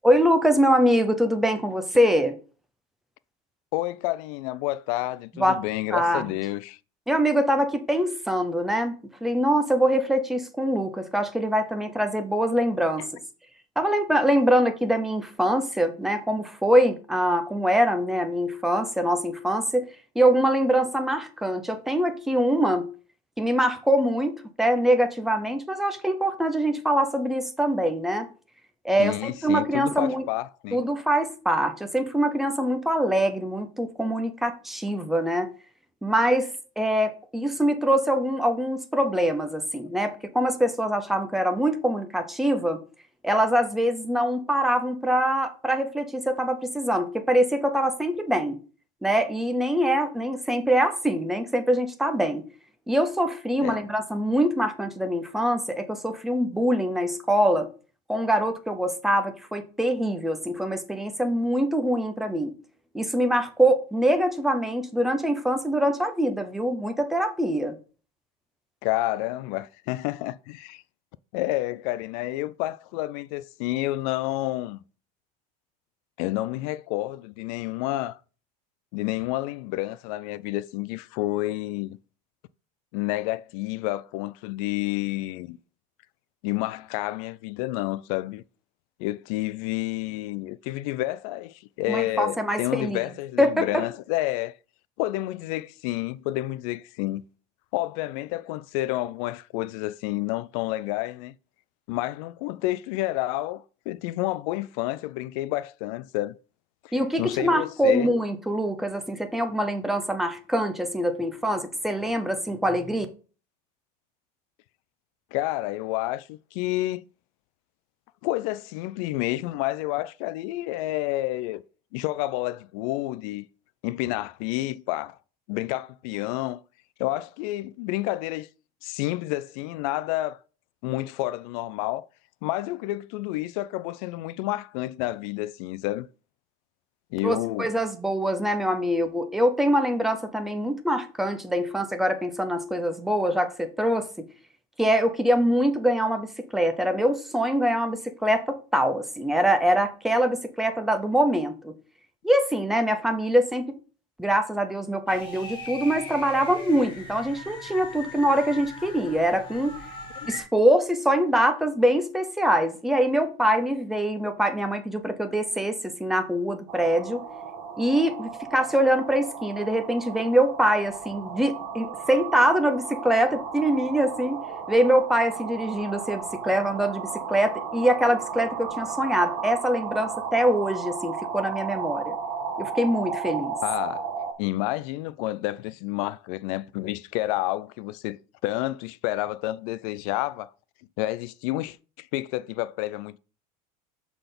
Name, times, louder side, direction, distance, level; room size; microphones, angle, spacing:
voice 1, 0.0-2.4 5.4-5.6 5.9-6.2 7.1-13.0 13.8-19.9 20.2-22.9 23.4-28.3 28.8-30.2 30.7-35.5 36.0-36.5 36.8-42.8 43.2-48.6 49.0-52.4 52.9-57.7 58.1-62.5 62.9-67.8 91.9-93.0 93.4-93.8 106.9-113.1 137.2-144.3 144.8-151.7 152.2-153.7 154.2-159.8 160.3-167.2 167.8-174.4 174.7-182.2 182.6-183.5, equal, ahead, 0.5 m, -24 dB
voice 2, 3.7-6.8 29.0-30.8 53.6-53.8 68.8-70.8 71.3-74.8 76.2-78.2 78.9-82.0 82.9-85.6 86.4-88.4 89.0-94.5 95.0-97.2 97.7-101.3 101.9-106.4 106.8-108.1 115.3-117.0 118.2-121.6 121.9-123.5 123.8-125.2 125.5-126.6 127.0-128.5 128.8-130.4 130.8-132.1 132.4-136.1 137.1-137.7 160.2-160.3 183.6-184.0 184.4-188.2 188.4-190.5 191.0-193.2, left 17 dB, 65° left, 0.4 m, -29 dB
sound 1, 155.1-160.4, left 2 dB, 25° left, 1.4 m, -39 dB
sound 2, 166.7-184.3, right 6 dB, 60° right, 1.3 m, -34 dB
5.8 x 4.2 x 5.1 m
cardioid pair, 170°, 20 cm